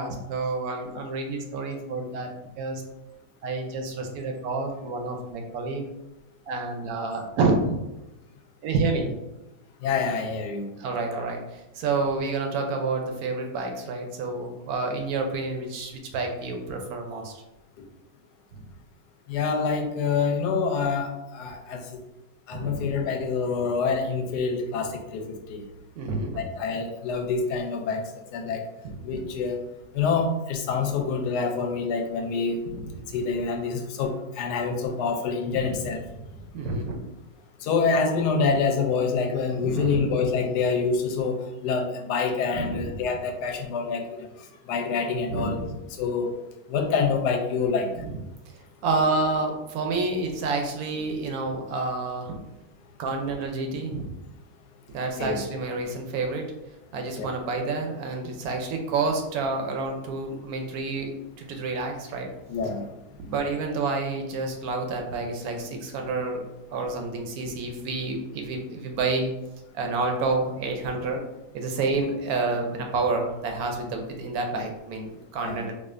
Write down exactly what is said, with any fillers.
So I'm, I'm really sorry for that because I just received a call from one of my colleague, and uh, can you hear me? Yeah, yeah, I hear you. All right, all right. So we're gonna talk about the favorite bikes, right? So, uh, in your opinion, which which bike do you prefer most? Yeah, like uh, you know, uh, uh, as as my favorite bike is a Royal Enfield Classic three fifty. Like Mm-hmm. I love these kind of bikes, except like which uh, you know it sounds so good like for me. Like when we see the and this is so and having so powerful engine itself. Mm-hmm. So as we know that as a boys, like when usually in boys, like they are used to so love a bike and uh, they have that passion for like uh, bike riding and all. So what kind of bike you like? Uh, for me, it's actually you know uh, Continental G T. That's Okay. actually my recent favorite. I just Yeah. want to buy that, and it's actually cost uh, around two, I mean three, two to three lakhs, right? Yeah. But even though I just love that bike, it's like six hundred or something C C. If we if we if we buy an Alto eight hundred, it's the same uh, you know, power that has with the with in that bike. I mean Yeah. Continental.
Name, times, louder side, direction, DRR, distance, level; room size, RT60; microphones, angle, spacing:
voice 1, 0.0-2.8 3.4-5.8 6.5-7.8 8.6-9.1 10.8-17.3 18.5-18.7 22.5-22.9 26.0-26.4 28.8-29.3 32.7-33.0 35.5-35.8 36.5-37.0 39.6-40.1 42.5-43.0 45.3-45.8 47.9-48.2 48.8-52.4 53.0-54.1 54.9-56.4 56.9-62.3 63.3-66.4 66.7-69.3 69.7-71.2 71.5-75.7, right 3 dB, 70° right, 3 dB, 1.1 m, -29 dB
voice 2, 9.8-10.7 19.3-22.0 22.5-25.6 26.4-28.0 28.3-28.7 29.0-29.6 29.9-32.6 33.1-36.0 37.6-44.2 44.7-45.6 46.0-46.3 46.7-47.9 55.2-55.4 57.2-57.3 62.5-62.8 75.4-75.7, left 5 dB, 90° left, 3 dB, 1.2 m, -26 dB
4.8 x 2.4 x 2.4 m, 0.94 s
omnidirectional pair, 1.7 m